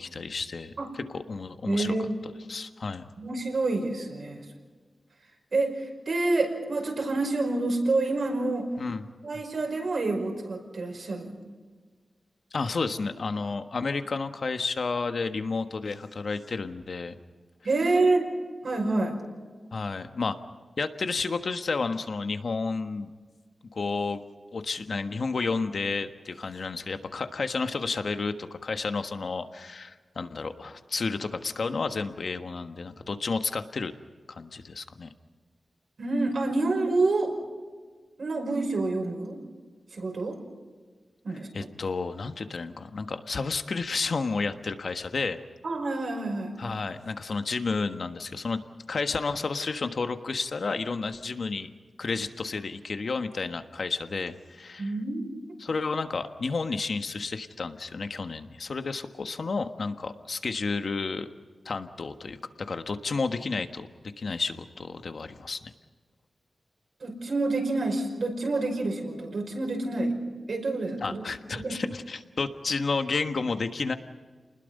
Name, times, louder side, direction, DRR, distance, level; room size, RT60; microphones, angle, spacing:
voice 1, 0.0-1.9 2.5-3.1 8.8-9.1 12.5-17.2 19.7-20.4 20.8-23.1 23.7-24.2 24.5-33.9 34.3-35.1 41.5-45.4 46.6-48.6 48.9-51.7 52.0-54.9 55.6-61.3 61.6-63.9 64.2-65.7 71.0-74.0, left 4 dB, 70° left, 8 dB, 1.4 m, -31 dB
voice 2, 1.7-2.2 3.2-4.5 5.5-8.7 9.2-11.4 17.6-18.3 18.6-19.2 36.0-37.3 38.2-39.4 39.9-40.4 41.2-41.7 45.6-46.6 54.8-55.3 67.0-70.2 70.5-71.8, right 2 dB, 70° right, 2 dB, 5.5 m, -28 dB
29.0 x 20.5 x 5.4 m, 1.5 s
wide cardioid pair, 70°, 0 cm